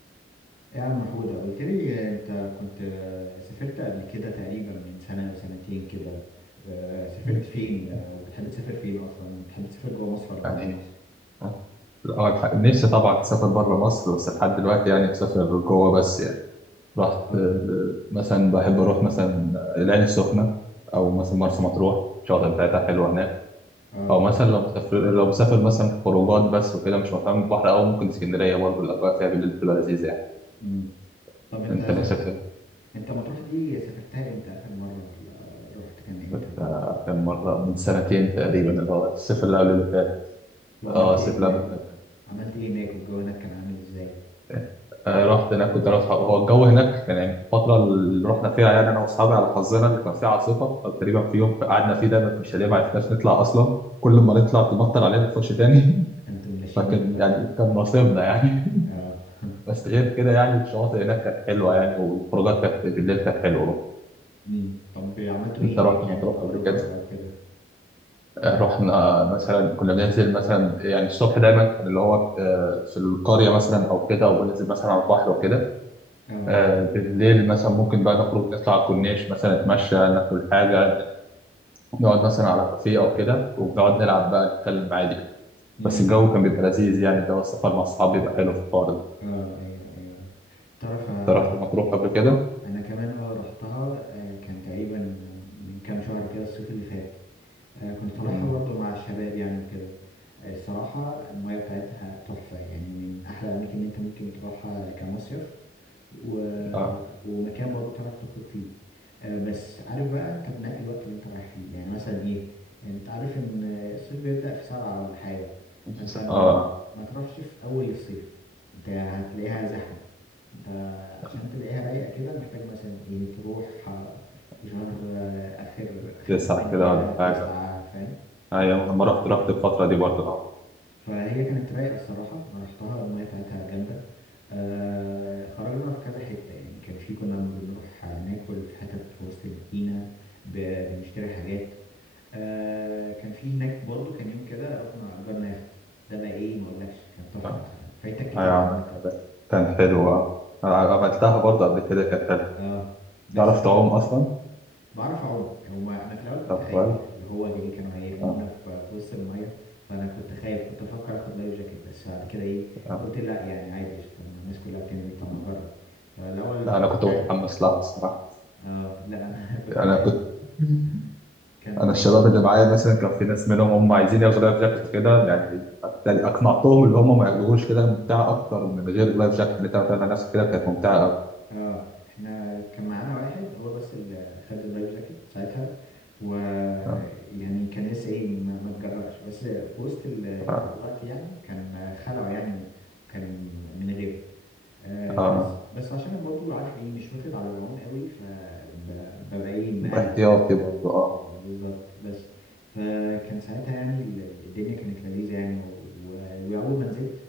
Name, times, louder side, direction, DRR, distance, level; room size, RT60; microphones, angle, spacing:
voice 1, 0.7-6.2 6.6-10.8 17.3-17.4 23.9-24.2 30.6-30.9 31.5-32.2 32.9-36.6 40.8-41.8 42.3-44.1 56.2-57.2 58.9-59.6 59.9-60.0 64.4-67.3 76.3-76.5 85.8-86.2 89.2-91.6 92.6-97.1 97.7-99.9 100.4-105.5 105.8-108.7 109.2-112.4 112.8-115.5 116.0-116.6 116.9-118.3 118.7-120.0 120.5-124.2 124.6-128.2 131.0-134.0 134.5-141.7 142.3-145.6 146.1-148.8 152.5-152.9 153.3-153.8 154.9-159.5 159.9-165.7 166.2-167.3 168.6-170.1 170.8-171.0 171.6-172.0 181.5-181.9 182.2-194.2 194.8-195.4 195.7-200.1 201.1-207.1, equal, 50° left, -2 dB, 4.2 m, -32 dB
voice 2, 12.0-16.3 17.0-20.5 20.9-22.0 22.3-23.3 24.1-30.2 31.7-32.3 36.3-40.1 40.9-41.6 44.5-44.6 45.0-53.7 54.0-56.1 56.8-58.9 59.9-63.7 65.8-66.8 68.4-75.6 76.5-81.0 82.0-85.2 85.8-89.0 91.3-92.4 98.3-98.5 106.7-106.9 116.0-116.7 126.3-127.3 128.5-130.4 147.4-147.6 148.3-148.7 149.0-149.1 149.5-150.2 150.6-152.4 153.4-154.3 156.7-156.9 158.2-158.3 162.9-163.0 166.7-168.1 169.7-170.0 170.6-171.0 171.8-181.1 186.9-187.0 190.5-190.6 195.2-195.4 199.9-201.1, equal, 10° right, 1 dB, 1.0 m, -20 dB
13.5 x 10.5 x 3.1 m, 0.88 s
head